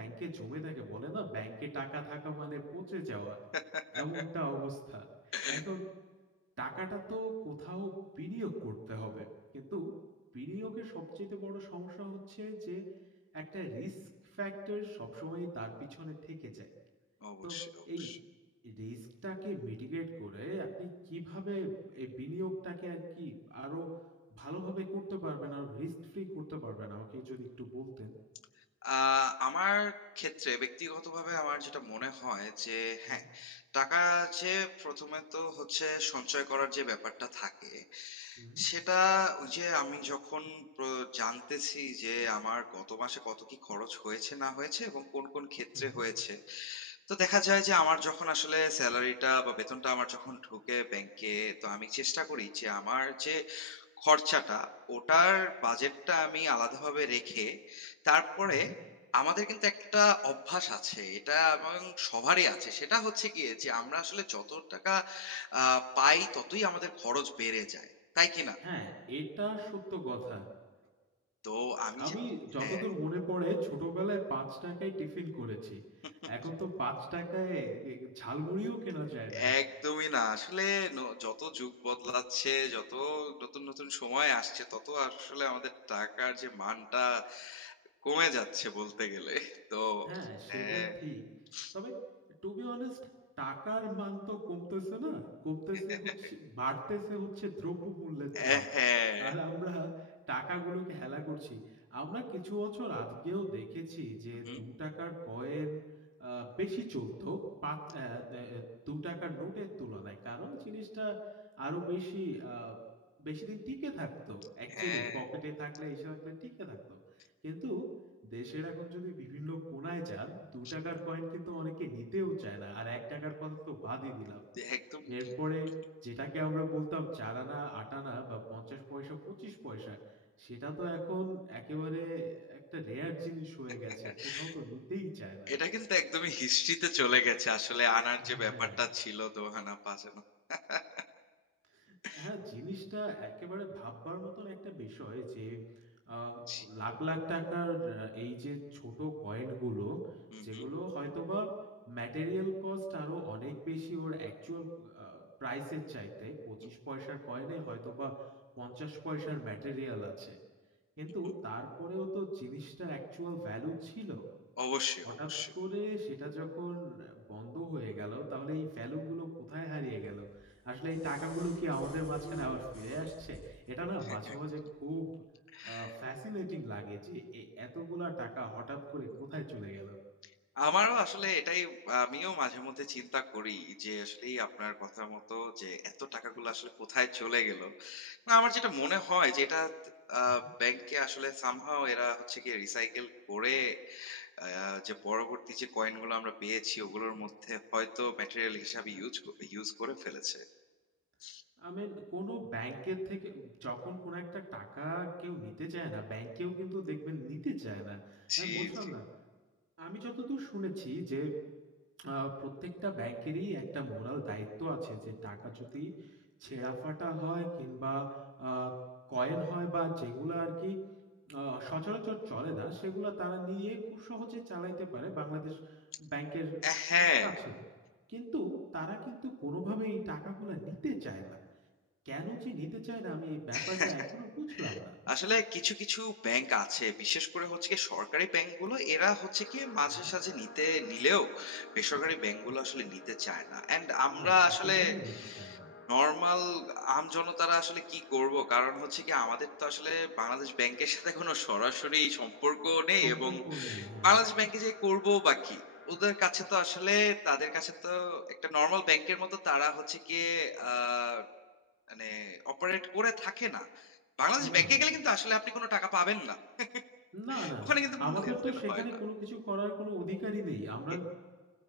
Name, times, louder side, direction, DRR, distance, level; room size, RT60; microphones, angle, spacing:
voice 1, 0.0-3.4 3.9-5.1 5.5-5.8 6.6-9.3 9.5-9.9 10.3-12.8 13.3-13.9 14.4-15.7 16.0-16.7 17.4-17.6 17.8-18.1 18.6-23.9 24.4-28.1 33.1-33.2 38.4-38.6 45.7-46.0 58.6-58.7 68.6-70.4 72.0-75.8 76.2-79.5 90.1-91.2 91.7-91.9 92.4-93.0 93.4-98.6 99.2-99.9 100.3-101.6 101.9-105.8 106.2-111.2 111.6-112.8 113.2-117.0 117.4-117.9 118.3-124.4 125.1-125.7 126.0-130.0 130.4-135.5 138.3-138.8 142.1-145.6 146.1-150.0 150.4-151.5 151.9-158.1 158.6-160.4 161.0-164.2 165.0-165.3 165.6-175.1 175.6-180.0 201.6-209.0 209.8-211.3 212.0-215.9 216.4-218.1 218.4-218.7 219.1-220.8 221.3-226.6 227.2-227.6 228.1-231.4 232.1-234.9 244.1-244.3 244.7-245.7 253.0-254.1 264.4-264.7 267.1-267.7 268.0-271.0, right 1 dB, 60° right, 0 dB, 2.5 m, -39 dB
voice 2, 17.2-17.7 18.0-18.2 28.8-43.3 43.6-58.7 59.1-67.8 68.2-68.6 71.4-72.1 72.6-72.8 79.3-87.7 88.0-90.1 90.5-90.9 91.5-91.7 98.4-99.3 104.4-104.7 114.8-115.2 124.6-125.1 134.0-134.5 135.5-140.1 140.7-140.8 142.0-142.3 146.5-146.6 150.3-150.6 164.6-165.5 174.3-174.4 175.5-176.0 180.6-189.7 190.1-199.1 199.4-200.4 201.2-201.4 208.3-208.7 226.6-227.3 233.5-233.9 234.5-234.7 235.1-245.6 245.9-258.2 258.5-261.2 261.9-263.9 264.2-266.7 267.3-268.3 268.7-268.8, left 5 dB, 75° left, 8 dB, 1.0 m, -32 dB
sound 1, 170.0-173.8 175.1-175.2, right 2 dB, 25° left, 3.9 m, -50 dB
sound 2, 239.3-256.9, left 3 dB, 55° left, 1.6 m, -52 dB
25.5 x 18.0 x 7.9 m, 1.3 s
head